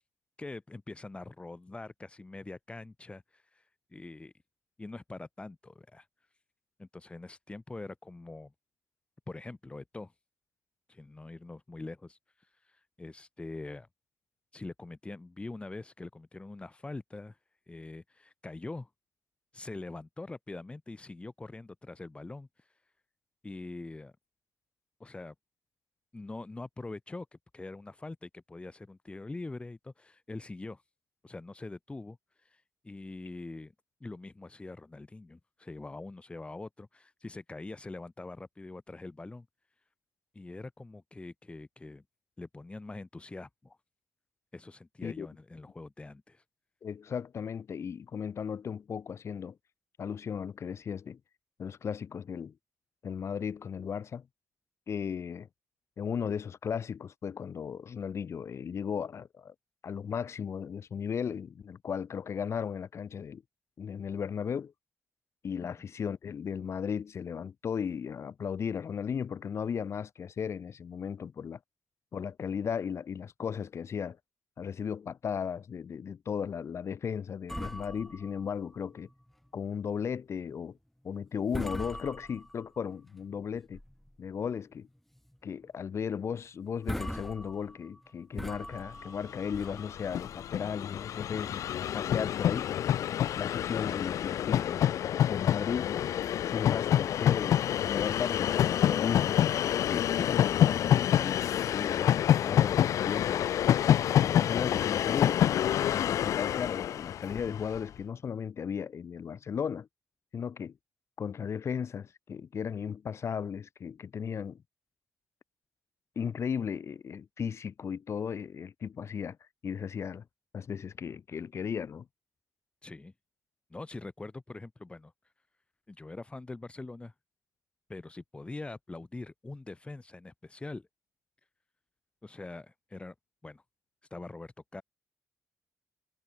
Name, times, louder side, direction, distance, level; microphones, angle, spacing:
voice 1, 0.4-3.6 3.9-4.3 4.8-6.1 6.8-8.5 9.3-10.1 10.9-12.2 13.0-13.9 14.5-17.4 17.7-18.9 19.5-22.5 23.4-24.1 25.0-25.3 26.1-30.8 31.2-32.2 32.5-33.7 34.0-39.5 40.3-42.0 42.4-43.8 44.5-46.4 65.6-65.8 122.8-123.1 123.7-125.1 125.9-127.1 127.9-130.9 132.2-133.1 133.4-133.6 134.1-134.8, left 2 dB, 20° left, 4.0 m, -43 dB
voice 2, 46.8-49.6 50.0-51.2 51.6-52.5 53.0-54.3 54.9-55.5 56.0-59.5 59.8-63.4 63.8-64.7 65.4-71.6 72.1-74.2 74.6-79.1 79.5-80.8 81.0-83.8 84.2-84.9 85.4-92.7 93.4-94.9 95.3-96.1 96.5-99.6 99.9-103.5 104.1-105.4 105.9-109.9 110.3-110.8 111.2-114.6 116.2-119.4 119.6-120.2 120.5-122.1, left 7 dB, 55° left, 4.1 m, -36 dB
sound 1, 77.5-79.3 79.7-79.8 80.3-80.5 81.1-81.3 81.5-82.9 83.3-84.2 84.6-84.7 85.2-85.4 85.7-85.8 86.4-86.5 86.7-90.4, equal, 5° left, 5.1 m, -41 dB
Train, 89.1-89.2 89.4-107.8, left 11 dB, 80° left, 0.3 m, -27 dB
cardioid pair, 105°, 5 cm